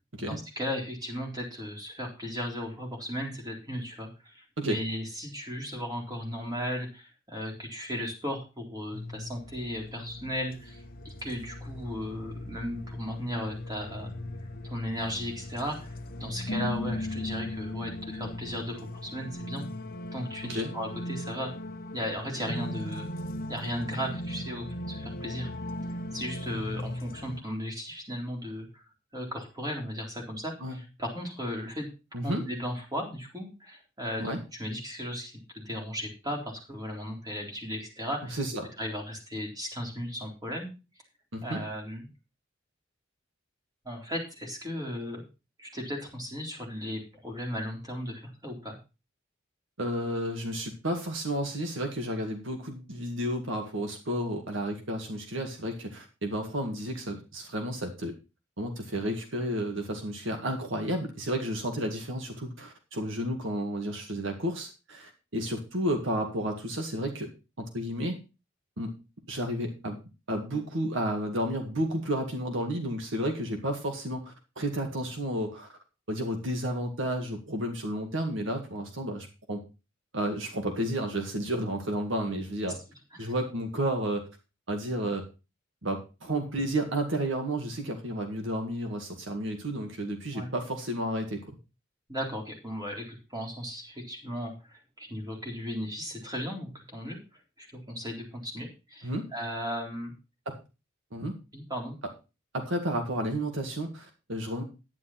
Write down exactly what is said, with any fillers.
Dans OK. ces cas-là, effectivement, peut-être, heu, se faire plaisir zéro fois par semaine, c'est peut-être mieux, tu vois? OK. Mais si tu veux juste avoir un corps normal, heu, que tu fais le sport pour, heu, ta santé, heu, personnelle et que du coup, heu, même pour maintenir, heu, ta ton énergie et cetera, dans ces cas-là, ouais, je te dirais que, ouais, te faire plaisir deux fois par semaine, c'est bien. Tant que tu fais du OK. sport à côté, ça va. Il y a en fait, il y a rien de il y a rien de grave, tu sais, au fait de se faire plaisir. C'est juste, heu, en fonction de ton objectif finalement de, heu, corporel, on va dire ça comme ça. Ouais. Par contre, heu, le fait de Mmh prendre mh. des bains froids du coup, heu, donc Ouais. tu m'as dit que c'est quelque chose qui te dérangeait pas parce que voilà, maintenant tu as l'habitude et cetera, C'est que ça. tu arrives à rester dix quinze minutes sans problème. Mmh mh. Hem, en fait, est-ce que, heu, tu t'es peut-être renseigné sur les problèmes à long terme de faire ça ou pas? Heu, je me suis pas forcément renseigné. C'est vrai que j'ai regardé beaucoup de vidéos par rapport au sport, au à la récupération musculaire. C'est vrai que les bains froids, on me disait que ça s vraiment ça te vraiment te fait récupérer, heu, de façon musculaire incroyable et c'est vrai que je sentais la différence surtout sur le genou quand, on va dire, je faisais de la course et surtout, heu, par rapport à tout ça, c'est vrai que entre guillemets, mmh, j'arrivais à à beaucoup à dormir beaucoup plus rapidement dans le lit donc c'est vrai que j'ai pas forcément prêté attention aux on va dire aux désavantages, aux problèmes sur le long terme, mais là pour l'instant, bah, je prends bah, je prends pas plaisir, hein, je veux dire c'est dur de rentrer dans le bain, mais je veux dire, je vois que mon corps, heu, on va dire, heu, bah, prend plaisir intérieurement. Je sais qu'après on va mieux dormir, on va se sentir mieux et tout, donc heu, depuis j'ai Ouais. pas forcément arrêté, quoi. D'accord, OK. Bon, bah, écoute, pour l'instant, si effectivement tu n'y vois que du bénéfice, c'est très bien, donc tant mieux. Je te conseille de continuer. Mmh mh. Hem, Ap mmh mh. oui, pardon? A après par rapport à l'alimentation, heu, je rem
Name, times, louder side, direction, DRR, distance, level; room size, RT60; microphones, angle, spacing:
voice 1, 0.3-14.1 14.6-19.7 20.1-21.5 21.9-23.1 23.5-25.5 26.1-28.8 29.1-38.4 38.8-40.7 41.4-42.1 43.8-45.2 45.6-48.8 83.1-83.3 90.3-90.5 92.1-97.2 97.6-100.1 101.5-102.0, equal, 20° right, 0 dB, 3.9 m, -36 dB
sound 1, 8.9-27.4, left 1 dB, 50° left, 1.1 m, -38 dB
voice 2, 32.1-32.4 34.2-34.4 38.3-38.7 41.3-41.6 49.8-58.1 58.6-67.3 67.6-68.2 68.8-68.9 69.3-70.0 70.3-75.7 76.1-79.6 80.1-82.8 83.2-84.3 84.7-85.2 85.8-91.6 99.0-99.3 101.1-101.3 102.5-104.6, right 1 dB, 70° right, 4 dB, 2.0 m, -32 dB
11.0 x 9.8 x 4.3 m, 0.29 s
head